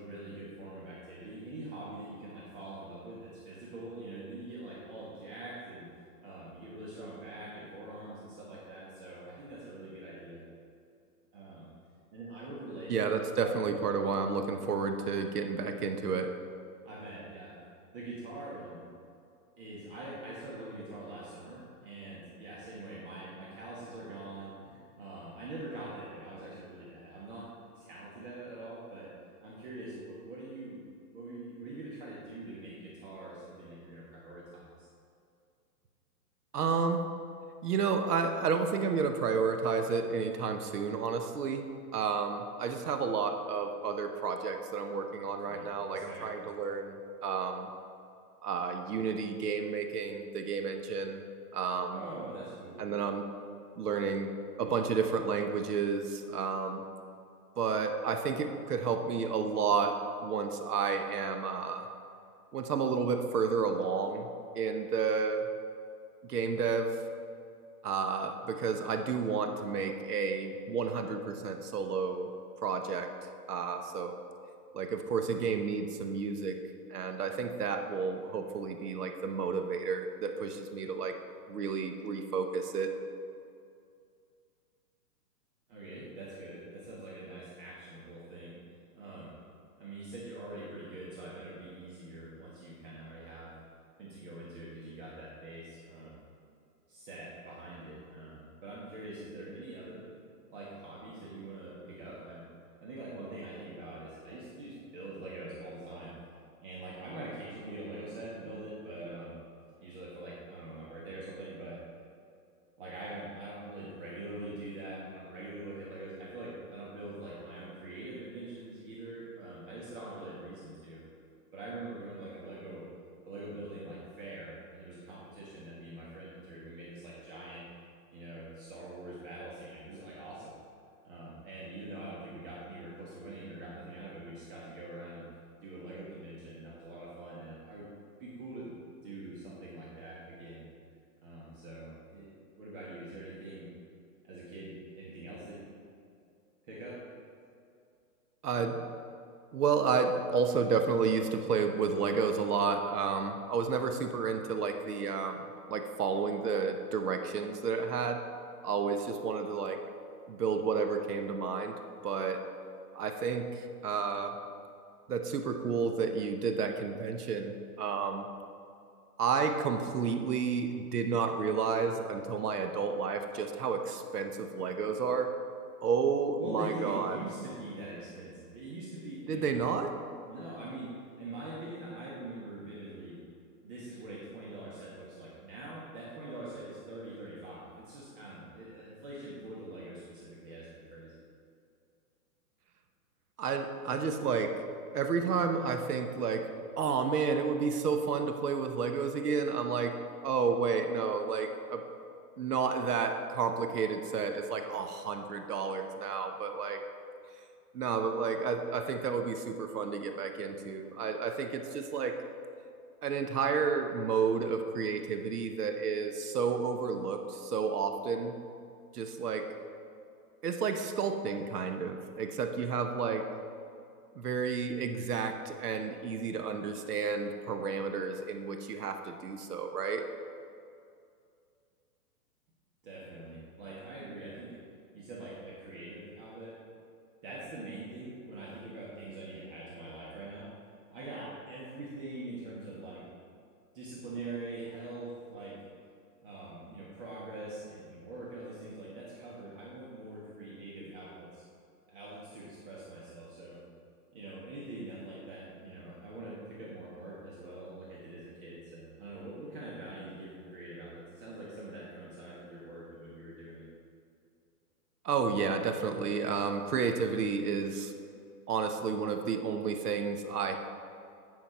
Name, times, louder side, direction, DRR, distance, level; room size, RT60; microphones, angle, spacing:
voice 1, 0.0-10.4 11.3-11.7 12.1-12.9 13.4-13.8 16.8-17.5 17.9-18.8 19.6-27.5 27.7-29.1 29.4-30.8 31.1-34.9 45.5-46.3 51.9-52.8 85.7-88.6 88.9-89.3 89.8-93.5 94.0-96.2 96.9-100.1 100.5-102.4 102.8-106.1 106.6-109.4 109.8-111.8 112.8-121.0 121.5-122.9 123.2-127.6 128.1-130.6 131.0-135.3 135.6-137.9 138.2-138.7 139.0-140.7 141.2-143.7 144.2-145.6 146.7-147.0 176.3-179.6 180.2-180.9 181.2-183.2 183.6-191.1 232.8-234.6 234.9-236.5 237.2-240.5 240.9-243.0 243.7-245.6 246.2-251.4 251.9-253.6 254.1-263.6, right 2 dB, 35° right, -6 dB, 1.4 m, -44 dB
voice 2, 12.9-16.3 36.5-37.0 37.6-41.6 41.9-47.7 48.4-51.2 51.5-52.0 52.8-53.3 53.8-54.3 54.6-56.8 57.6-59.9 60.2-61.9 62.5-64.3 64.5-65.5 66.2-67.0 67.8-72.3 72.6-74.1 74.7-76.6 76.9-81.1 81.5-82.9 148.4-148.9 149.5-158.2 158.6-159.8 160.3-161.7 162.0-162.4 162.9-164.3 165.1-168.3 169.2-175.3 175.8-177.2 179.3-179.9 193.4-194.5 194.9-196.4 196.8-199.9 200.2-201.8 202.4-206.8 207.7-212.1 213.0-218.4 218.9-219.4 220.4-223.2 224.1-230.0 265.0-267.9 268.5-270.6, right 5 dB, 75° right, 6 dB, 0.9 m, -31 dB
9.6 x 5.9 x 4.4 m, 2.4 s
hypercardioid pair, 165°, 46 cm